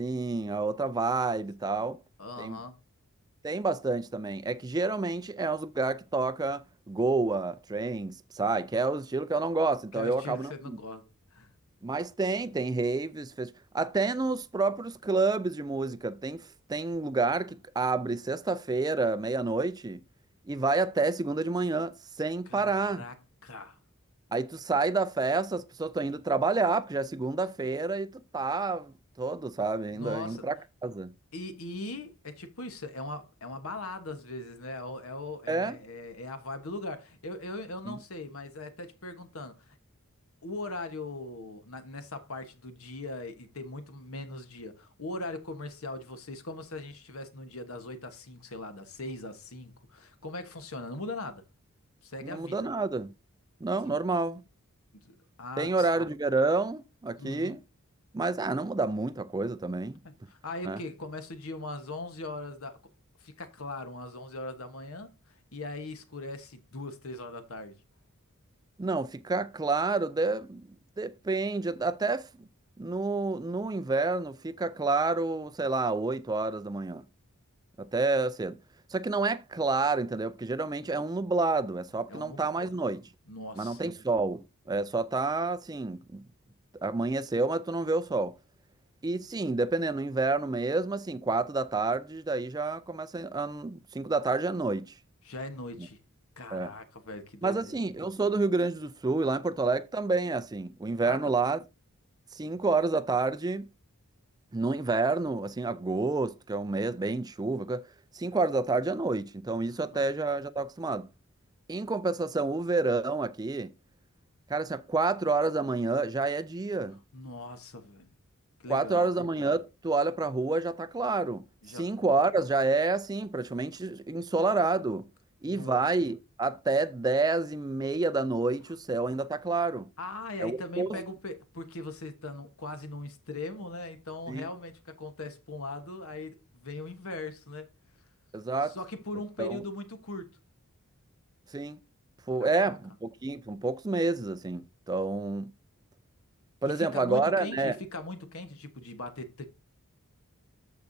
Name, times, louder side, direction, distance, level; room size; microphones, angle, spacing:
voice 1, 0.0-2.0 2.4-2.6 3.4-10.8 11.8-20.0 20.5-23.0 24.3-30.6 30.8-31.1 35.5-35.8 37.9-38.0 52.2-53.1 53.6-54.4 55.6-57.6 58.1-60.0 60.6-60.8 68.8-70.7 71.0-72.5 72.8-77.0 77.8-78.6 78.9-83.0 83.6-86.2 86.8-88.4 89.0-94.9 95.8-95.9 96.5-96.7 97.4-101.6 102.3-103.7 104.5-107.9 108.1-111.1 111.7-113.7 114.5-117.0 118.7-125.0 125.4-129.9 130.4-131.0 134.3-134.5 138.3-138.8 139.4-139.6 141.5-141.7 142.3-145.5 146.6-147.8, right 3 dB, 20° right, 0.4 m, -29 dB
voice 2, 2.2-2.8 9.9-11.5 22.5-23.1 23.4-23.8 29.9-30.5 31.3-39.8 40.4-51.4 52.0-52.7 54.9-55.9 57.2-57.6 60.0-62.8 63.2-65.1 65.5-67.8 82.1-82.5 83.3-83.9 95.2-96.0 96.4-97.8 101.0-101.2 109.9-110.0 117.1-118.1 118.6-119.1 121.6-121.9 125.4-125.8 130.0-137.7 138.6-140.4 142.4-142.8 146.6-149.5, left 2 dB, 70° left, 1.2 m, -40 dB
13.5 x 4.6 x 2.7 m
head